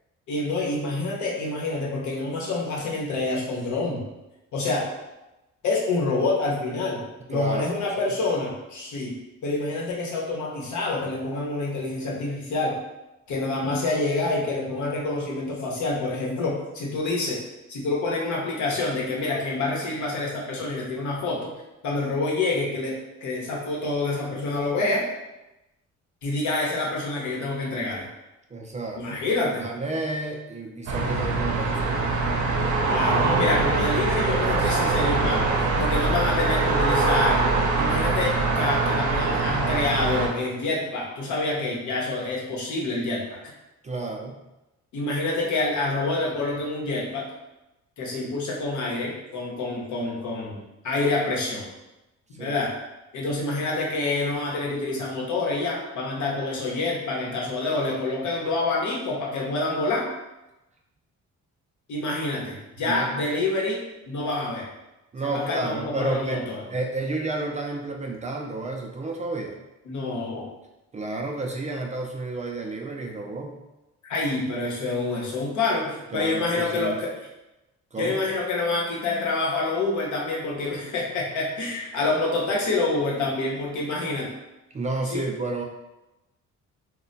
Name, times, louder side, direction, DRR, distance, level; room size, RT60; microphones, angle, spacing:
voice 1, 0.3-4.0 4.5-4.9 5.6-7.0 7.3-9.1 9.4-12.7 13.3-17.4 17.7-21.5 21.8-22.9 23.2-25.0 26.2-28.1 28.9-29.7 32.9-35.5 35.8-37.4 37.8-43.2 44.9-47.2 48.0-51.7 52.4-52.7 53.1-60.0 61.9-63.8 64.1-64.7 65.2-66.6 69.9-70.5 74.0-77.1 78.0-84.3 85.1-85.3, left 2 dB, 70° left, -3 dB, 0.9 m, -27 dB
voice 2, 7.3-7.7 8.1-8.2 28.5-32.1 43.8-44.4 52.3-52.6 62.9-63.1 65.1-69.6 70.9-73.6 76.1-77.0 77.9-78.2 84.7-85.6, right 2 dB, 25° right, 0 dB, 0.4 m, -31 dB
sound 1, 30.9-40.3, right 3 dB, 80° right, 0.6 m, -23 dB
2.2 x 2.1 x 3.8 m, 0.98 s
cardioid pair, 90°, 30 cm